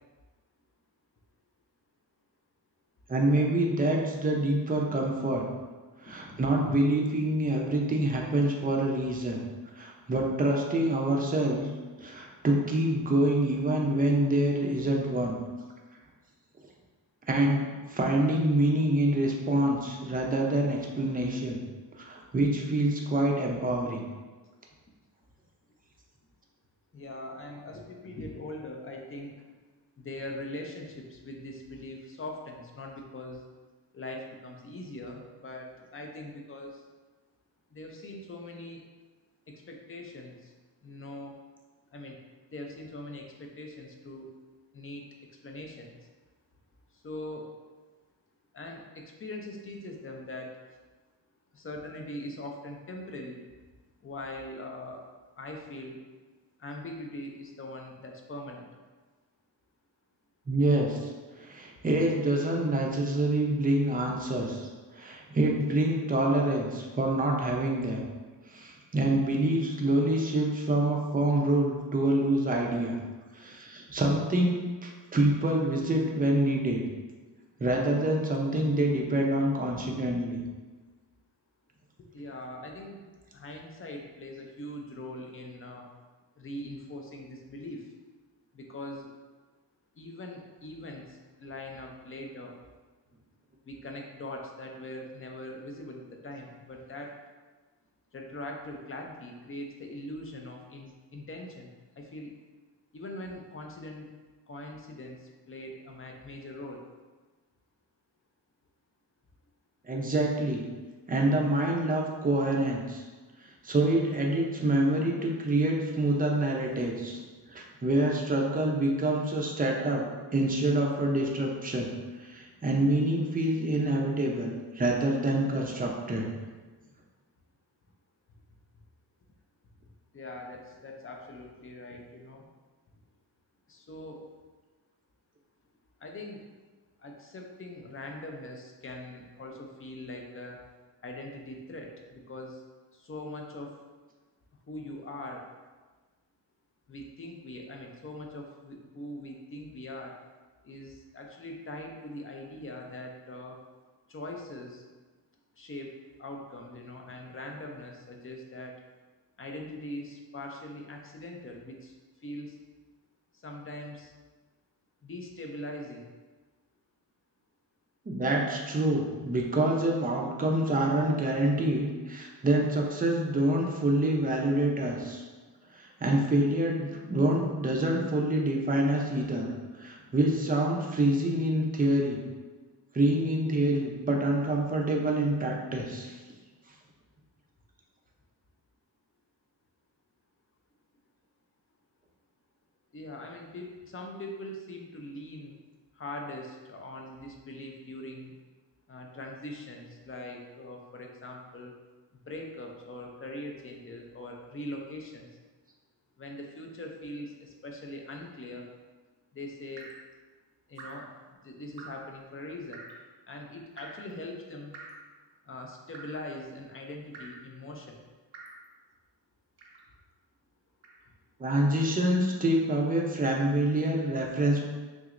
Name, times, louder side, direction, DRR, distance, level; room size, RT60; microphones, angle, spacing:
voice 1, 3.1-5.4 6.0-9.4 9.7-11.7 12.0-15.3 17.3-21.6 22.0-24.0 60.5-61.1 61.4-68.0 68.5-73.0 73.3-76.8 77.6-80.4 109.9-110.6 111.1-113.0 113.6-117.2 117.5-120.0 120.3-121.9 122.2-126.3 168.1-175.2 175.7-179.5 179.8-182.2 182.9-186.2 221.4-224.7, right 1 dB, 20° right, 0 dB, 0.6 m, -26 dB
voice 2, 6.0-6.4 7.5-7.6 20.2-20.3 26.9-29.4 30.0-33.4 33.9-36.8 37.7-38.8 39.5-40.5 40.8-41.3 41.9-42.2 42.5-44.3 44.7-45.1 45.4-45.9 47.0-47.5 48.5-50.5 51.5-53.4 54.0-55.0 55.4-56.0 56.6-58.7 79.7-80.2 82.1-83.1 83.3-85.9 86.4-87.8 88.5-89.1 90.0-92.6 93.6-97.1 98.1-101.7 102.0-102.3 102.9-104.1 104.5-105.2 105.5-106.8 130.1-132.5 133.7-134.2 136.0-136.4 137.0-140.6 141.0-142.6 142.9-143.7 144.7-145.5 146.9-150.1 150.6-153.6 154.1-154.8 155.6-158.7 159.4-161.9 162.2-162.5 163.4-164.1 165.0-166.1 192.9-195.5 196.0-198.3 198.9-201.7 202.1-205.3 206.2-208.7 209.3-209.9 210.7-212.8 213.3-214.7 215.5-218.0, left 1 dB, 30° left, 2 dB, 0.5 m, -42 dB
Drip, 209.8-210.1 210.8-211.1 211.8-212.1 212.7-213.1 213.8-214.1 214.7-215.1 215.9-216.3 217.1-217.5 218.3-218.7 219.6-219.9 220.8-221.0, right 3 dB, 60° right, 0.7 m, -46 dB
6.0 x 2.0 x 2.5 m, 1.3 s
cardioid pair, 90°, 44 cm